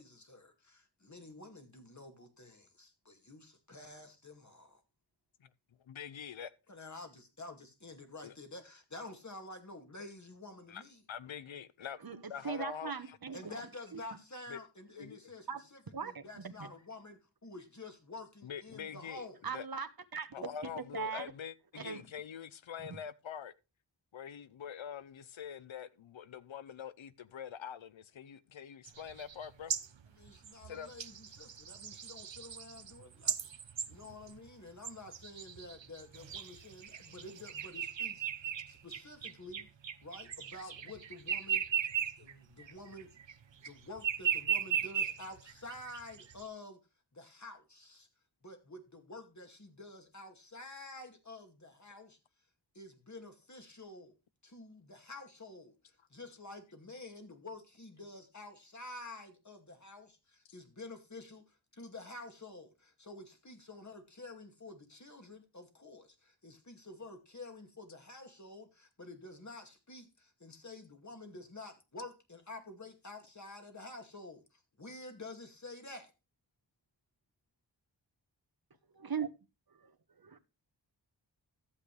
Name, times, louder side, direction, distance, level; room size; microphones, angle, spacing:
voice 1, 0.0-4.8 6.7-11.0 13.3-19.4 20.4-20.5 30.1-33.4 33.9-39.7 40.0-41.7 42.2-43.1 43.7-46.8 47.1-48.1 48.4-52.2 52.7-54.1 54.4-76.1, left 2 dB, 35° left, 2.4 m, -49 dB
voice 2, 5.8-6.5 8.2-8.3 10.7-10.8 11.1-12.0 12.3-12.9 14.5-14.6 14.9-15.2 18.4-19.7 20.3-23.5 24.1-29.7 30.6-30.9 40.6-40.7, left 8 dB, 85° left, 0.8 m, -44 dB
voice 3, 12.0-14.0 15.5-15.6 15.9-16.7 19.4-21.3 21.7-22.0 79.0-79.3 79.7-80.4, right 6 dB, 50° right, 1.3 m, -40 dB
sound 1, 28.9-34.5 34.8-42.3 42.6-43.7 44.0-46.4, right 9 dB, 70° right, 1.0 m, -37 dB
14.0 x 8.2 x 3.3 m
wide cardioid pair, 60°, 46 cm